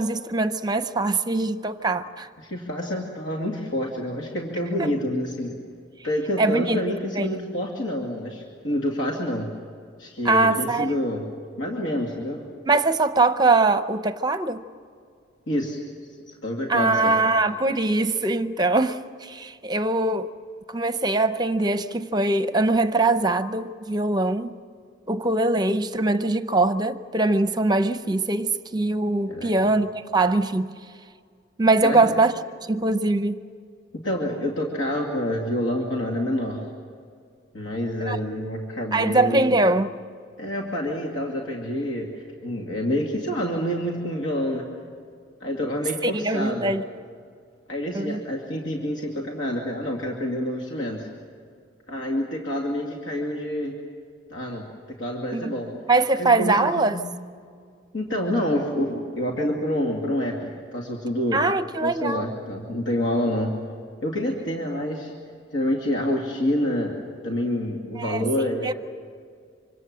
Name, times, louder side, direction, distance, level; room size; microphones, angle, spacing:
voice 1, 0.0-2.3 4.8-4.9 6.4-6.8 7.2-7.3 10.2-10.9 12.7-14.6 16.7-20.3 20.7-24.5 25.1-30.7 31.6-32.3 32.6-33.4 38.1-38.2 38.9-39.9 46.0-46.8 47.9-48.2 55.3-55.5 55.9-57.0 61.3-62.2 68.0-68.7, right 2 dB, 20° right, 0.6 m, -22 dB
voice 2, 2.4-5.6 6.0-9.5 10.0-11.2 11.6-12.4 15.5-15.8 16.3-17.2 29.3-29.5 31.8-32.2 34.0-36.7 37.5-39.6 40.4-44.7 45.4-46.7 47.7-51.1 51.9-53.8 54.3-54.6 55.0-55.8 56.1-57.0 57.9-61.4 61.8-63.5 64.0-65.1 65.5-67.0 67.2-68.7, left 1 dB, 85° left, 2.5 m, -27 dB
26.0 x 25.5 x 7.7 m
head